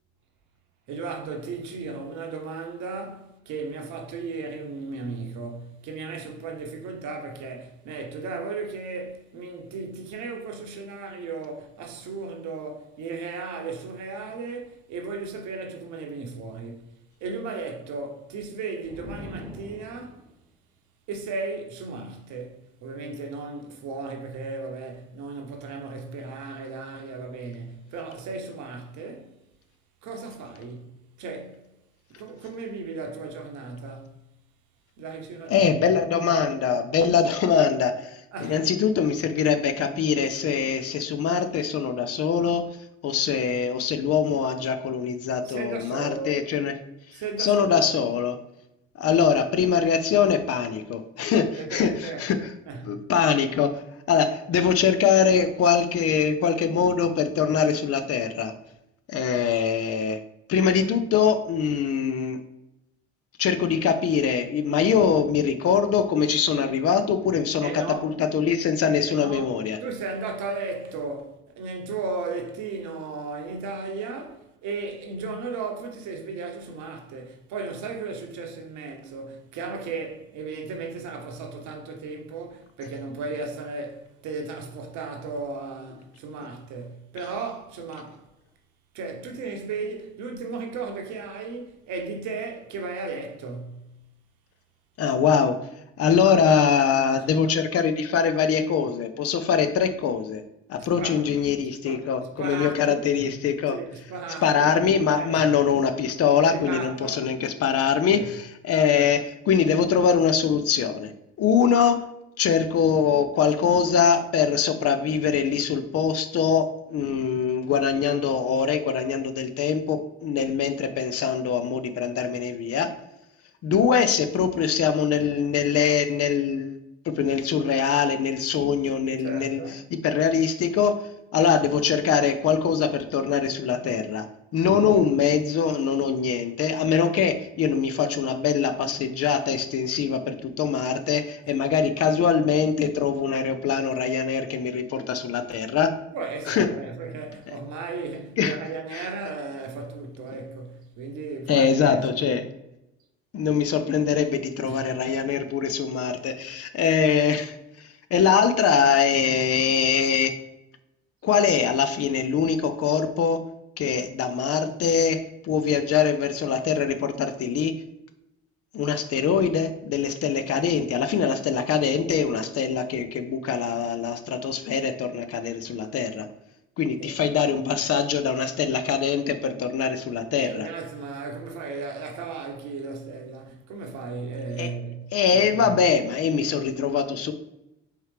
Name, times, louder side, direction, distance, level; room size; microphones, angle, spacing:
voice 1, 0.9-16.9 17.2-20.3 21.1-29.4 30.0-31.7 32.1-34.1 35.0-35.8 38.3-38.6 45.4-46.4 47.1-47.9 51.6-53.0 67.6-68.1 69.1-69.5 69.8-88.2 88.9-93.9 97.1-97.4 100.8-101.2 101.8-103.1 103.7-104.7 105.1-105.5 106.5-107.3 108.1-108.3 129.2-129.8 146.1-152.3 154.7-154.9 177.0-177.1 180.3-185.2 185.6-185.8, right 4 dB, 60° right, 0.9 m, -35 dB
sound 1, 18.8-20.4, equal, ahead, 0.5 m, -43 dB
voice 2, 35.5-42.6 43.0-46.7 47.4-48.4 49.0-52.5 52.8-53.8 54.1-58.5 59.1-60.2 60.5-62.4 63.4-69.8 95.0-95.6 96.0-100.4 100.7-103.8 104.4-111.1 111.4-112.0 112.4-122.9 123.6-126.7 127.1-129.6 130.0-130.9 131.3-134.2 134.5-145.9 146.5-146.7 148.4-148.5 148.9-149.0 151.5-152.4 153.3-160.3 161.2-163.4 163.8-167.7 168.7-176.3 176.8-180.7 184.6-184.7 185.1-187.3, left 7 dB, 45° left, 0.5 m, -23 dB
4.5 x 3.2 x 3.2 m
hypercardioid pair, 45°, 33 cm